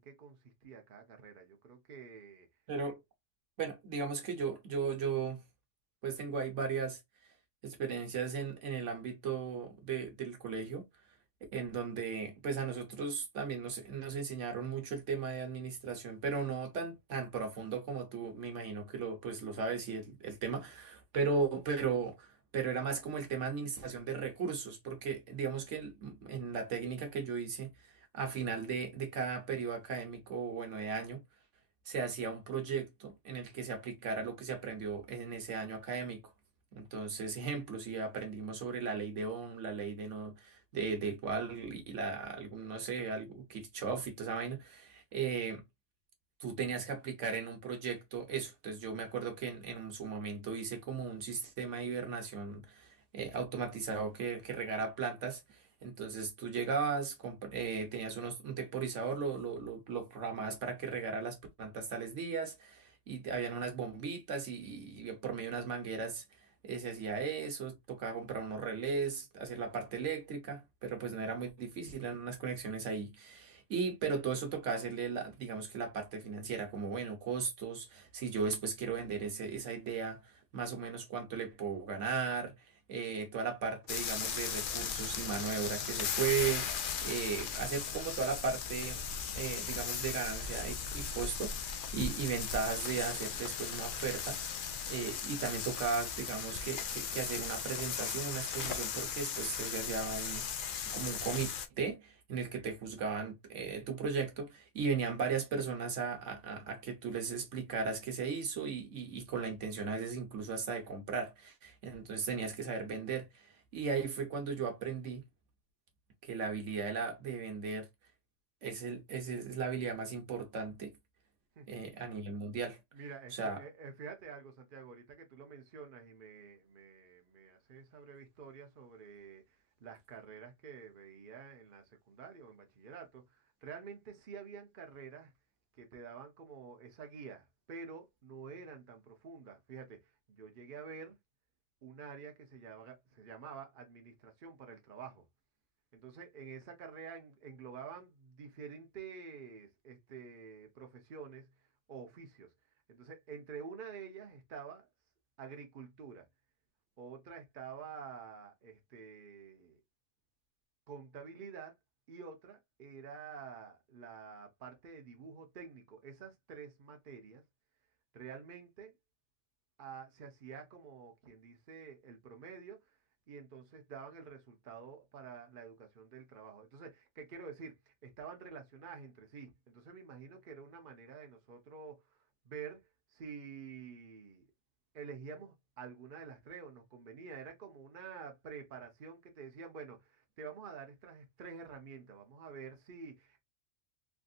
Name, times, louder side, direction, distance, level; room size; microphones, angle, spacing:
voice 1, 0.0-2.5 121.6-121.9 122.9-129.4 129.8-135.3 135.8-141.2 141.8-145.2 145.9-151.5 151.9-152.5 152.9-154.9 155.4-156.2 157.0-159.8 160.9-161.7 162.1-167.4 168.1-168.9 169.8-172.8 173.3-182.0 182.4-182.8 183.1-184.5 184.9-193.4, right 6 dB, 50° right, 0.8 m, -49 dB
voice 2, 2.7-3.0 3.6-5.4 6.0-7.0 7.6-10.8 11.5-31.2 31.8-36.3 36.7-45.6 46.4-66.2 66.6-89.0 89.3-101.5 101.8-115.2 116.2-117.9 118.6-121.0 121.7-122.8 123.3-123.6, right 5 dB, 70° right, 1.2 m, -37 dB
sound 1, 83.9-101.7, left 7 dB, 60° left, 0.6 m, -37 dB
3.5 x 2.6 x 2.4 m
omnidirectional pair, 1.3 m